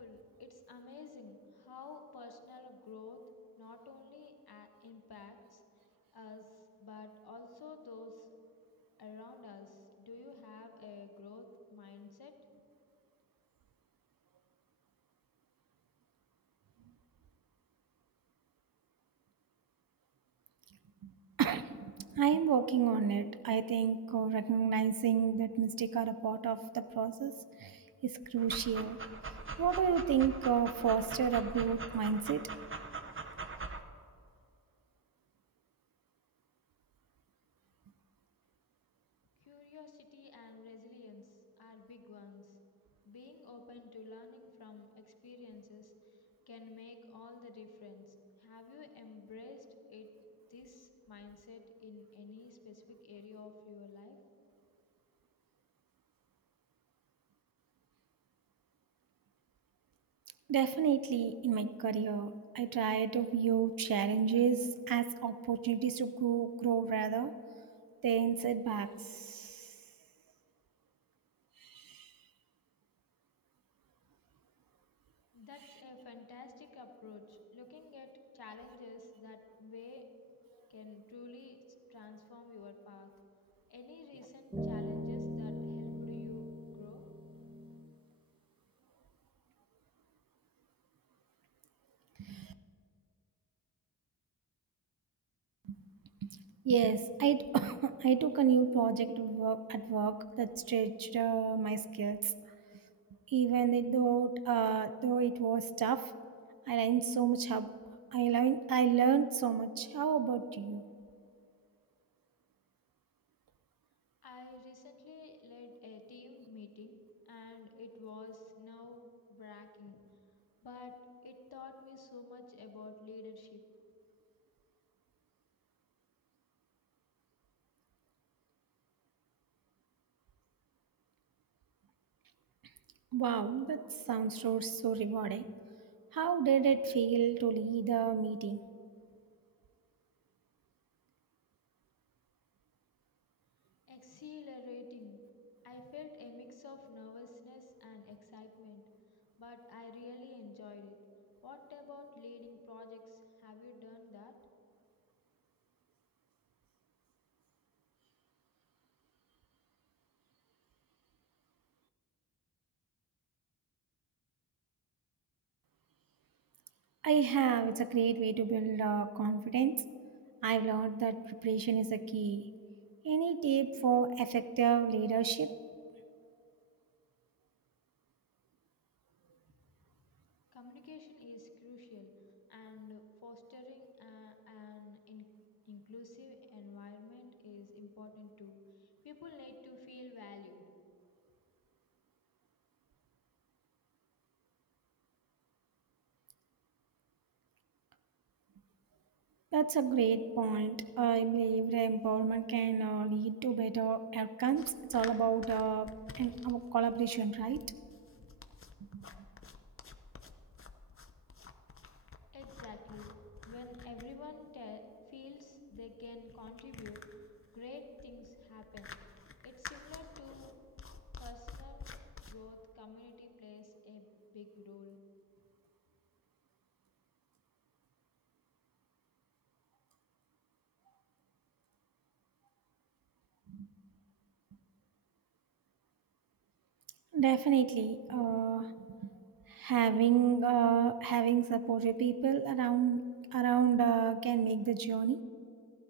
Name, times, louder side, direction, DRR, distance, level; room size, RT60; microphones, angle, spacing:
voice 1, 0.0-3.2 3.6-5.6 6.1-8.3 9.0-12.3 39.4-42.6 43.0-50.1 50.5-54.2 75.3-80.0 80.7-81.6 81.9-83.1 83.7-86.5 86.7-87.0 114.2-117.0 117.3-119.0 119.3-120.1 120.6-120.9 121.2-123.6 143.9-145.2 145.6-148.8 149.4-151.0 151.4-154.3 180.5-182.1 182.5-185.3 185.6-190.7 212.3-213.2 213.4-217.0 217.5-219.0 219.4-220.5 221.2-221.9 222.3-225.0, left 4 dB, 70° left, 5 dB, 1.2 m, -51 dB
voice 2, 21.4-27.3 27.6-27.8 28.0-29.0 29.6-32.5 60.5-67.3 68.0-69.7 71.7-72.1 92.2-92.5 95.7-95.8 96.2-96.3 96.6-102.3 103.3-106.1 106.7-107.7 108.1-110.8 133.1-133.8 134.1-135.4 136.1-138.6 167.0-169.9 170.4-172.4 173.0-175.5 199.5-205.9 206.2-207.6 208.9-209.0 233.5-233.7 237.1-238.7 239.0-239.1 239.5-245.2, right 7 dB, 60° right, 13 dB, 0.5 m, -30 dB
Dog, 28.4-33.8, right 4 dB, 30° right, 0.8 m, -43 dB
sound 1, 84.1-84.2 84.5-87.9, left 1 dB, 10° right, 1.2 m, -41 dB
sound 2, 204.5-222.3, left 4 dB, 35° left, 0.7 m, -52 dB
18.0 x 12.0 x 2.8 m, 2.5 s
cardioid pair, 60°, 39 cm